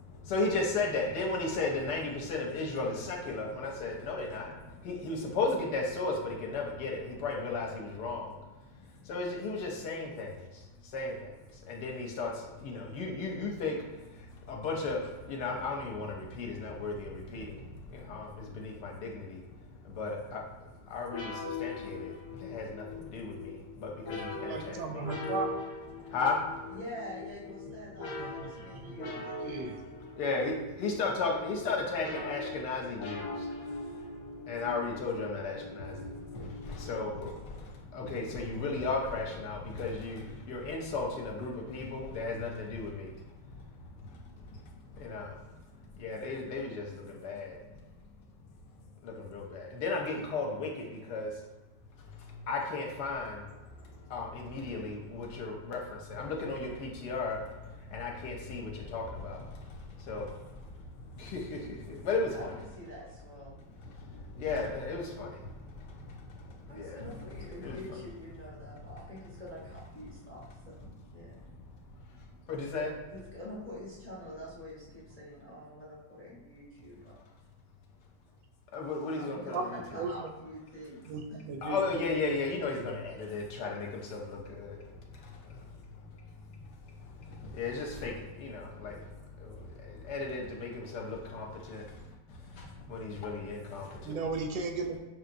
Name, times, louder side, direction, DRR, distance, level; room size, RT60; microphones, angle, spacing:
voice 1, 0.2-4.5 4.8-8.3 9.1-10.4 10.9-11.3 11.7-12.3 12.6-13.7 14.5-17.6 17.9-19.4 19.8-20.4 20.9-25.1 26.1-26.4 30.2-33.5 34.5-43.1 45.0-45.4 46.0-47.6 49.0-51.3 52.5-53.4 54.1-57.4 57.9-59.6 60.1-60.3 61.2-62.5 64.1-65.4 66.1-66.2 66.7-67.0 67.6-67.8 72.5-72.9 78.7-79.8 81.6-84.8 87.2-89.0 89.4-91.8 92.5-94.2, left 3 dB, 70° left, 0 dB, 1.2 m, -35 dB
sound 1, 21.1-37.3, left 3 dB, 55° left, 1.2 m, -42 dB
voice 2, 24.5-25.5 27.7-29.8 79.5-79.6 80.0-80.3 81.1-82.1 94.0-95.0, right 4 dB, 75° right, 4 dB, 1.2 m, -36 dB
voice 3, 26.7-29.6 62.3-63.5 66.7-71.4 73.1-77.2 79.1-81.4, left 1 dB, 15° left, -6 dB, 0.5 m, -46 dB
5.6 x 2.8 x 2.6 m, 1.2 s
omnidirectional pair, 2.0 m